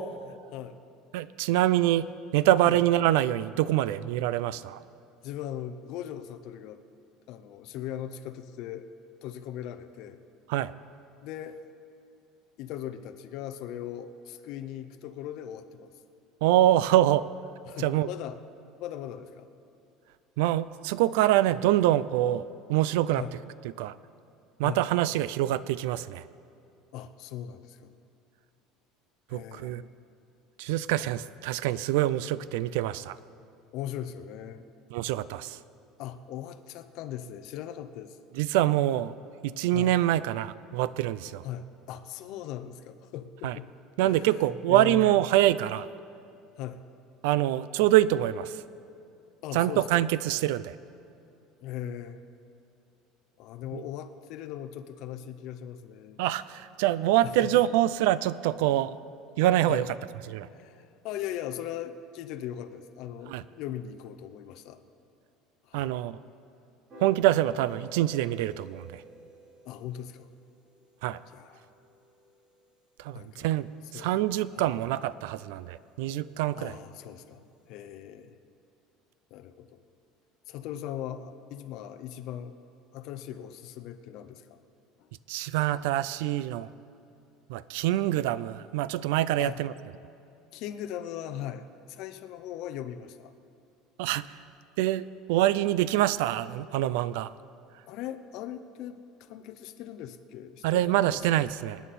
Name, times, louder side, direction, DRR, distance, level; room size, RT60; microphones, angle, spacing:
voice 1, 0.2-0.8 2.7-2.8 5.2-6.8 7.3-8.9 9.2-10.2 11.2-11.6 12.6-15.9 17.6-18.4 18.8-19.5 23.2-23.4 24.6-24.8 26.9-27.9 29.3-29.9 31.0-31.1 33.7-34.7 36.0-38.2 39.7-40.0 41.4-43.7 44.0-45.2 46.6-46.8 49.4-50.1 51.6-52.2 53.4-56.2 57.2-57.6 59.7-59.9 60.5-64.8 65.6-65.9 69.6-70.3 71.3-71.7 73.1-73.5 73.9-74.2 74.5-74.7 76.6-78.4 79.3-79.8 80.5-82.6 82.9-84.6 85.0-85.1 89.4-89.6 90.5-93.3 97.9-101.3, left 10 dB, 50° left, 8 dB, 0.7 m, -39 dB
voice 2, 1.1-2.1 2.3-4.8 10.5-10.7 16.4-17.3 17.8-18.1 20.4-23.2 23.8-23.9 24.6-26.2 29.3-29.8 30.6-33.2 34.9-35.6 38.4-39.1 39.4-41.4 43.4-43.6 44.0-45.9 47.2-48.6 49.5-50.7 53.7-53.8 56.2-58.9 59.4-59.8 60.3-60.5 63.3-63.4 65.7-66.2 67.0-69.0 71.0-71.2 73.0-73.7 73.9-76.8 85.3-86.7 87.5-89.7 94.0-94.3 94.8-95.0 95.3-97.3 100.6-101.8, right 14 dB, 85° right, 17 dB, 0.4 m, -25 dB
sound 1, 66.9-73.0, right 1 dB, 30° right, 3.4 m, -52 dB
25.5 x 9.3 x 4.2 m, 2.7 s
cardioid pair, 170°, 0 cm